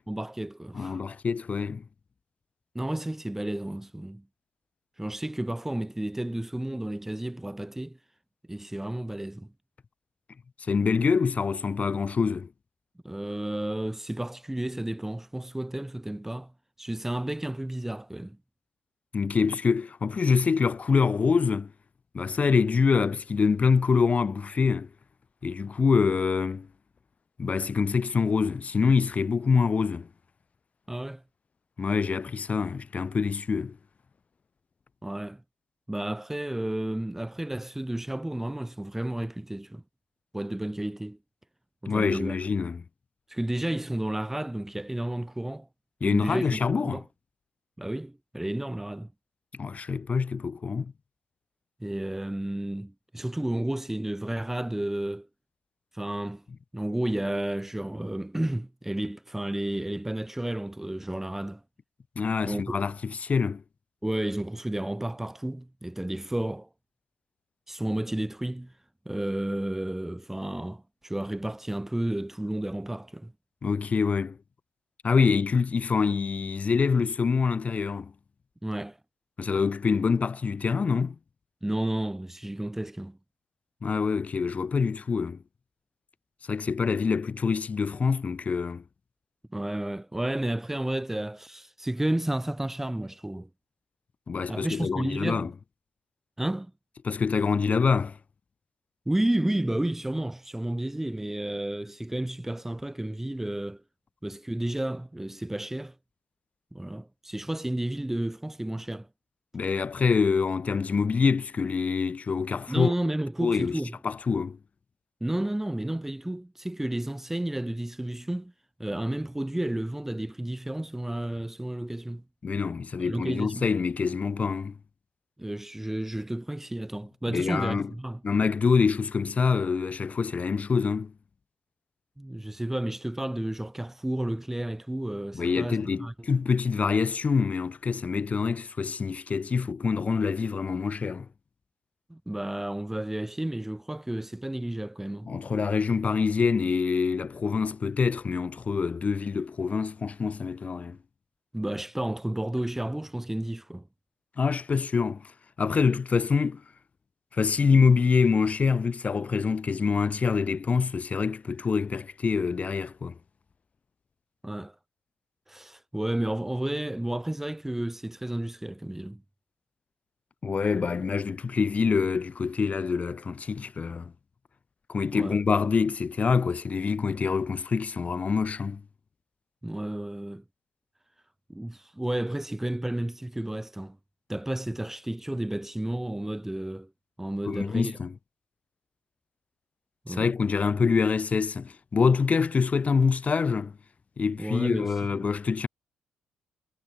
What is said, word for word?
En barquette, quoi. En barquette, ouais. Non, ouais, c'est vrai que c'est balèze, hein, le saumon. Genre, je sais que parfois, on mettait des têtes de saumon dans les casiers pour appâter, et c'est vraiment balèze, hein. Ça a une belle gueule ou ça ressemble pas à grand-chose? Euh, c'est particulier, ça dépend. Je pense soit t'aimes, soit t'aimes pas. C'est c'est un bec un peu bizarre, quand même. Ok, parce que en plus je sais que leur couleur rose, bah ça elle est due à parce qu'ils donnent plein de colorants à bouffer et du coup euh, bah c'est comme ça qu'ils sont roses. Sinon ils seraient beaucoup moins roses. Ah ouais? Ouais, j'ai appris ça, j'étais un peu déçu. Ouais. Bah après, euh, après là, ceux de Cherbourg, normalement, ils sont vraiment réputés, tu vois, pour être de bonne qualité en termes Ouais, d'élevage. j'imagine. Parce que déjà, ils sont dans la rade, donc il y a énormément de courant. Il y a Donc une déjà, rade ils à sont trop Cherbourg? forts. Bah oui, elle est énorme, la rade. Oh, je savais pas, j'étais pas au courant. Et, euh, et surtout, en gros, c'est une vraie rade. euh, Enfin, en gros, il y a genre, euh, elle est, enfin, elle est, elle est pas naturelle entre genre la rade. Ah, c'est une Donc, rade artificielle. ouais, ils ont construit des remparts partout. Et t'as des forts qui sont à moitié détruits. Euh, Enfin, tu vois, répartis un peu tout le long des remparts, tu vois. Ok, ouais. Ah oui, et ils, culti- enfin, ils élèvent le saumon à l'intérieur. Ouais. Ça doit occuper une bonne partie du terrain, non? Non, non, mais c'est gigantesque, hein. Ah ouais, ok, bah, je vois pas du tout. euh. C'est vrai que c'est pas la ville la plus touristique de France, donc euh, Ouais, ouais. Ouais, mais après, en vrai, t'as- c'est quand même, c'est un certain charme, moi, je trouve. bah, c'est parce Après, que je t'as pense que grandi l'hiver, là-bas. hein? C'est parce que t'as grandi là-bas. Oui, oui, bah oui, sûrement, je suis sûrement biaisé, mais euh, c'est quand même super sympa comme ville, euh, parce que déjà, euh, c'est pas cher, voilà. C'est, je crois que c'est une des villes de France les moins chères. Mais après, euh, en termes d'immobilier, puisque les, tu vas au Non, Carrefour, non, même en Carrefour, course il est et aussi tout. cher partout, hein. Non, non, non, mais non, pas du tout. Tu sais que les enseignes là, de distribution, euh, un même produit, elles le vendent à des prix différents selon la, selon la location, Mais non, ça euh, dépend des localisation. enseignes, mais quasiment pas, hein. Euh, je, je te prends que si, attends. Bah, de toute Et façon, on un, vérifiera. un McDo, des choses comme ça, euh, à chaque fois, c'est la même chose, hein. Je sais pas, mais je te parle de genre Carrefour, Leclerc et tout, euh, Ouais, c'est il y a pas, c'est peut-être pas des pareil. toutes petites variations, mais en tout cas, ça m'étonnerait que ce soit significatif au point de rendre la vie vraiment moins chère. Bah, on va vérifier, mais je crois que c'est pas négligeable quand même, hein. Entre la région parisienne et la province, peut-être, mais entre euh, deux villes de province, franchement, ça m'étonnerait. Bah, je sais pas, entre Bordeaux et Cherbourg, je pense qu'il y a une diff, quoi. Ah, je suis pas sûr. Après, de toute façon, enfin, si l'immobilier est moins cher, vu que ça représente quasiment un tiers des dépenses, c'est vrai que tu peux tout répercuter euh, derrière, quoi. Ouais. Ouais, mais en, en vrai, bon, après, c'est vrai que c'est très industriel comme ville. Ouais, bah, à l'image de toutes les villes euh, du côté là de l'Atlantique bah, qui ont été Ouais. bombardées, et cetera, quoi. C'est des villes qui ont été reconstruites qui sont vraiment moches, hein. Ouais, ouais, ouais. Ouf. Ouais, après, c'est quand même pas le même style que Brest, hein. T'as pas cette architecture des bâtiments en mode, euh, en mode après-guerre. Communistes. C'est vrai Ouais. qu'on dirait un peu l'U R S S. Bon, en tout cas, je te souhaite un bon stage et puis Ouais, merci. euh, bah, je te tiens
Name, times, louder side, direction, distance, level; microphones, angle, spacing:
voice 1, 0.1-1.0 2.7-4.2 5.0-8.0 8.5-9.5 13.0-16.5 16.8-18.4 30.9-31.2 35.0-35.4 35.9-39.8 40.3-41.2 41.8-42.4 43.3-45.7 46.0-47.0 47.8-49.1 51.8-55.3 55.9-56.4 56.7-61.6 62.4-62.8 64.0-66.7 67.7-68.7 69.1-73.3 78.6-79.0 81.6-83.2 89.5-93.5 94.5-95.5 96.4-96.7 99.1-103.8 104.2-105.9 106.7-109.1 112.7-114.0 115.2-118.5 118.8-122.2 123.0-123.7 125.4-128.2 132.2-136.1 142.1-145.3 151.5-153.9 164.4-164.8 165.5-169.2 175.1-175.4 179.6-180.4 181.5-184.0 184.3-186.9 187.2-188.0 190.1-190.3 194.4-194.9, right 1 dB, 10° right, 1.9 m, -32 dB
voice 2, 0.7-1.8 10.7-12.5 19.1-21.7 22.1-24.9 25.4-26.7 27.4-30.1 31.8-33.8 41.9-42.8 46.0-47.0 49.6-50.9 62.2-63.6 73.6-74.4 75.0-78.1 79.4-81.2 83.8-85.4 86.5-88.8 94.3-95.5 97.0-98.2 109.5-112.9 113.4-113.8 114.0-114.6 122.4-124.8 127.3-127.9 128.2-131.1 135.3-141.3 145.3-151.0 154.4-155.3 155.6-156.6 157.3-163.1 170.4-174.1 174.9-178.8 187.4-188.1 190.1-193.8 194.2-195.7, left 5 dB, 45° left, 4.4 m, -25 dB
supercardioid pair, 55°, 3 cm